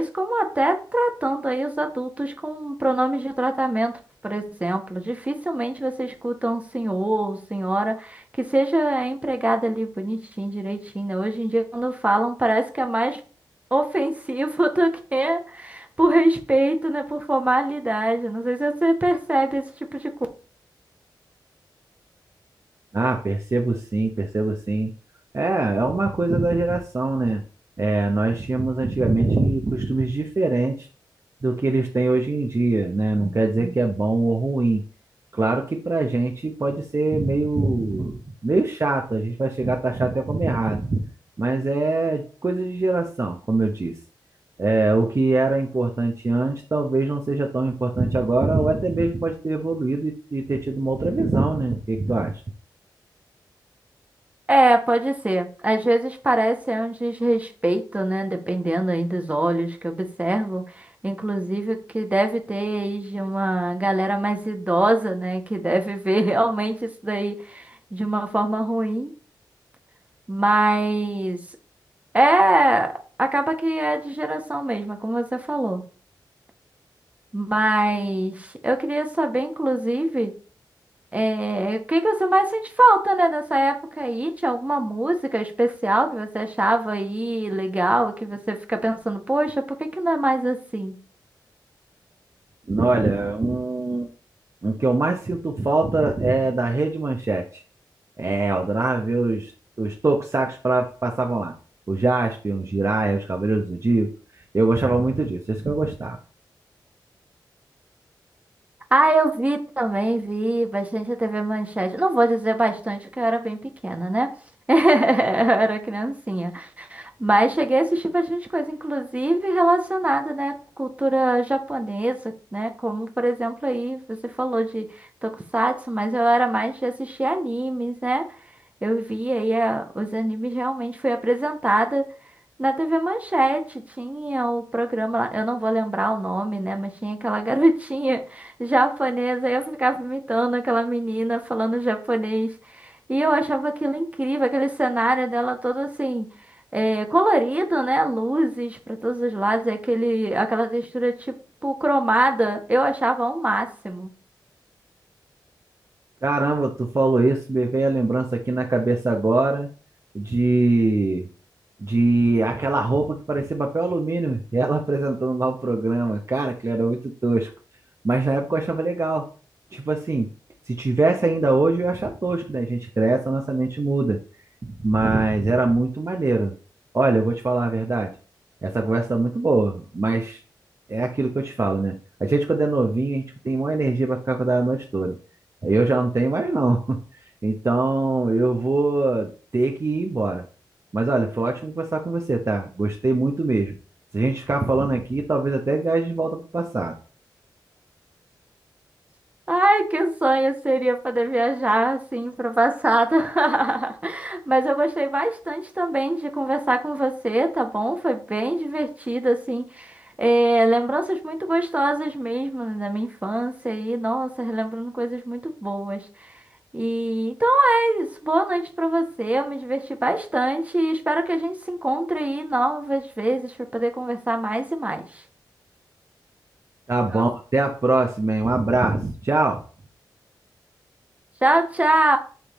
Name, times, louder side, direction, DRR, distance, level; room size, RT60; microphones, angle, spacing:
voice 1, 0.0-13.2 13.7-19.6 19.9-20.1 54.5-69.1 70.3-71.4 72.1-72.9 73.2-75.8 77.3-80.3 81.1-91.0 108.9-114.3 114.7-128.2 128.8-132.0 132.6-133.6 134.0-146.3 146.7-151.4 151.6-154.1 199.5-216.3 216.7-225.2 227.1-227.2 231.4-232.2, right 1 dB, 20° right, 5 dB, 1.1 m, -23 dB
voice 2, 22.9-24.9 25.3-27.4 27.8-30.9 31.4-34.8 35.3-41.1 41.4-44.0 44.6-52.3 92.7-94.1 94.6-97.6 98.2-99.5 99.8-101.5 101.9-104.1 104.5-106.2 156.2-159.7 160.1-161.3 161.8-167.5 168.0-169.3 169.7-170.3 170.7-174.2 174.6-176.5 176.9-178.1 178.6-180.4 180.9-185.2 185.6-187.0 187.4-190.4 190.9-193.7 194.1-196.9 226.9-229.6, right 3 dB, 40° right, 3 dB, 0.8 m, -23 dB
10.0 x 3.6 x 3.1 m, 0.38 s
wide cardioid pair, 85°, 8 cm